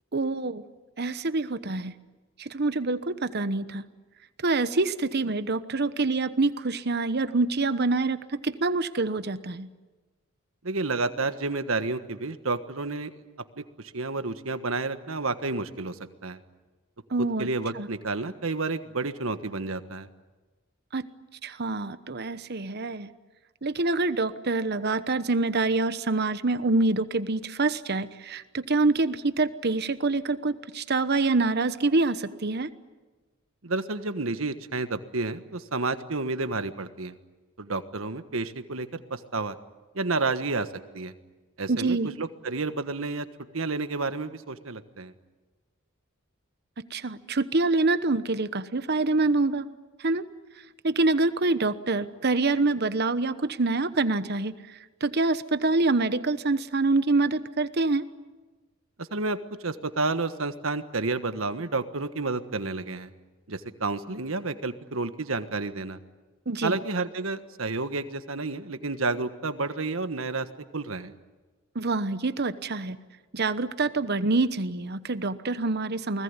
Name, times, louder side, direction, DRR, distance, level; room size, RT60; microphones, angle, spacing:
voice 1, 0.1-0.6 1.0-1.9 2.4-3.9 4.4-9.7 17.1-17.5 17.7-17.9 20.9-21.1 21.4-23.1 23.6-32.7 41.7-42.1 46.9-49.6 50.0-50.2 50.8-58.1 66.5-66.8 71.7-73.0 73.3-76.2, right 3 dB, 50° right, 12 dB, 1.1 m, -26 dB
voice 2, 10.6-13.1 13.6-16.4 17.2-20.1 33.6-37.1 37.6-39.6 39.9-40.7 40.9-41.1 41.6-43.3 43.5-45.1 59.0-63.1 63.5-66.0 66.6-70.5 70.7-71.1, right 3 dB, 75° right, 10 dB, 1.5 m, -30 dB
29.0 x 20.0 x 9.7 m, 1.2 s
head